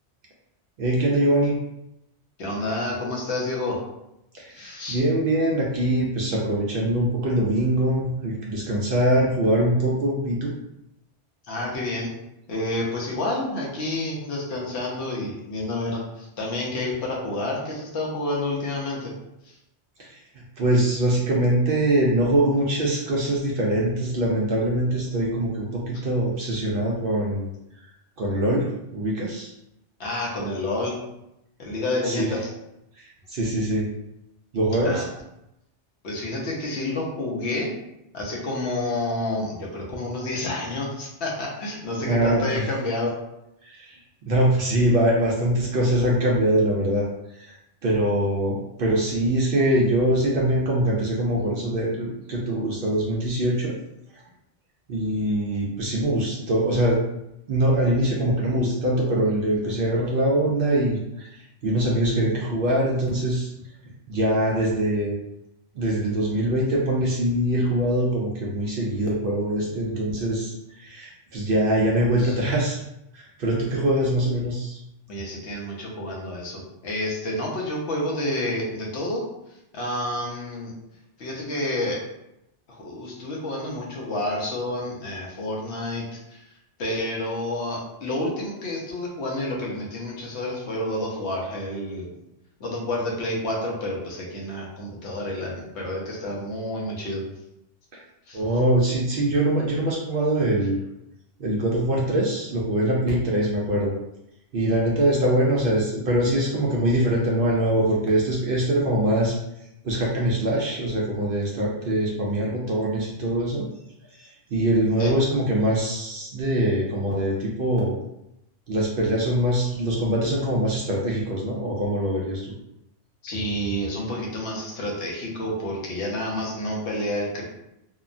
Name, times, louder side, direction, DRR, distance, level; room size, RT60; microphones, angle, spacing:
voice 1, 0.8-1.6 4.3-10.5 20.0-20.1 20.6-27.5 28.2-28.6 28.9-29.5 32.0-32.3 33.0-33.9 34.5-35.0 42.0-42.6 43.6-44.0 44.3-47.0 47.4-47.5 47.8-53.7 54.1-54.2 54.9-57.0 57.5-63.5 64.1-65.2 65.7-72.8 73.1-74.8 98.3-100.8 101.4-103.9 104.5-109.4 109.8-113.6 114.2-118.0 118.7-122.5, right 1 dB, 60° right, -3 dB, 0.6 m, -23 dB
voice 2, 2.4-3.8 4.5-5.0 11.4-12.1 12.5-19.1 19.4-19.6 30.0-31.0 31.6-32.5 34.8-35.1 36.0-37.7 38.1-43.1 72.2-72.4 75.1-79.2 79.7-80.7 81.2-82.0 82.7-86.4 86.8-92.1 92.6-97.2 98.3-98.4 115.0-115.1 123.2-127.4, left 1 dB, 70° left, -3 dB, 1.0 m, -29 dB
2.9 x 2.1 x 2.5 m, 0.85 s
omnidirectional pair, 1.2 m